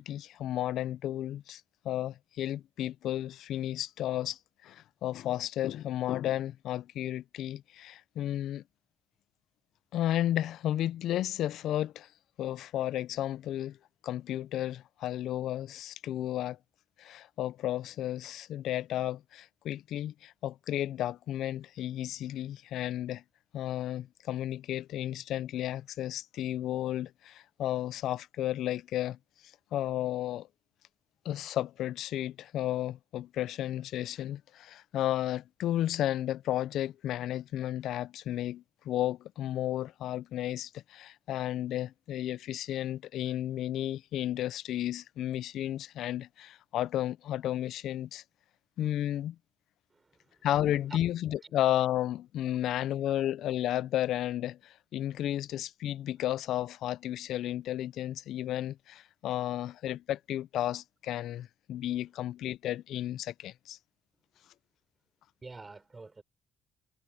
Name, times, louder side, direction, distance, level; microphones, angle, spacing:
voice 1, 0.0-8.6 9.9-12.1 12.4-13.8 14.0-16.6 17.0-23.2 23.5-29.2 29.4-30.5 31.2-48.2 48.8-49.4 50.4-63.8, left 12 dB, 80° left, 0.4 m, -33 dB
voice 2, 49.9-50.5 65.4-66.2, right 3 dB, 25° right, 5.5 m, -49 dB
cardioid pair, 90°, 0 cm